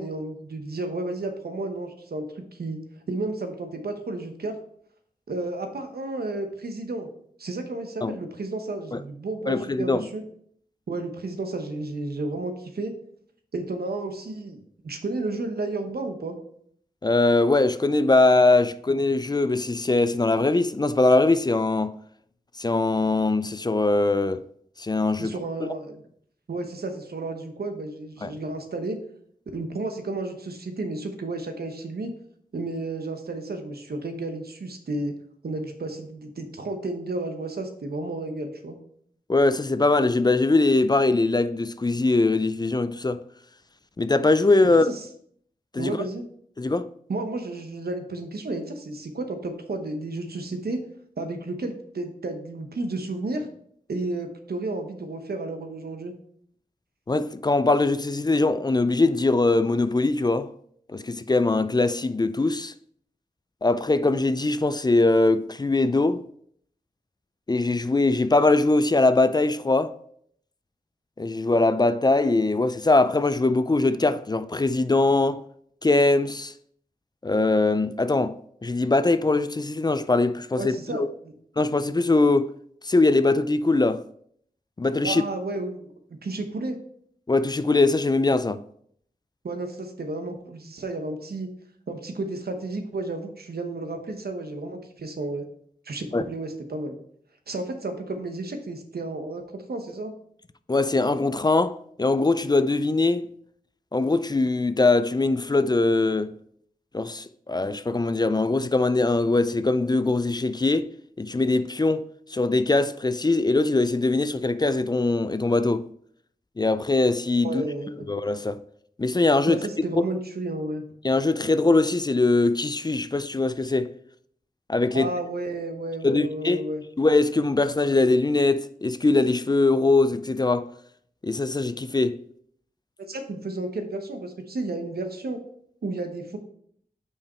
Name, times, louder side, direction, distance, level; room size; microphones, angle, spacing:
voice 1, 0.0-2.8 3.1-4.6 5.3-7.1 7.4-10.2 10.9-12.9 13.5-16.3 25.2-26.0 26.5-29.0 29.5-32.1 32.5-35.1 35.4-38.8 44.6-45.0 45.8-46.2 47.1-50.8 51.2-53.5 53.9-56.1 80.6-81.3 85.0-85.9 86.2-86.8 89.4-91.5 91.9-95.4 95.8-97.0 97.5-100.1 117.4-118.1 119.5-120.8 124.9-126.8 133.1-135.4 135.8-136.4, right 2 dB, 80° right, 0.9 m, -32 dB
voice 2, 9.5-10.1 17.0-21.9 22.6-24.4 24.8-25.4 28.2-28.3 39.3-43.2 44.0-44.9 45.7-45.9 46.6-46.9 57.1-60.5 60.9-62.7 63.6-66.2 67.5-69.9 71.2-75.4 75.8-76.5 77.2-78.4 78.6-81.1 81.6-82.5 82.8-84.0 84.8-85.2 87.3-88.6 96.1-96.2 100.7-103.3 103.9-106.3 106.9-110.9 111.2-112.0 112.3-115.9 116.6-117.6 118.1-118.6 119.0-119.6 121.0-123.9 124.7-125.1 126.0-126.6 127.0-130.7 131.2-132.2, left 2 dB, 25° left, 0.4 m, -22 dB
5.8 x 4.8 x 4.3 m
wide cardioid pair, 55°, 16 cm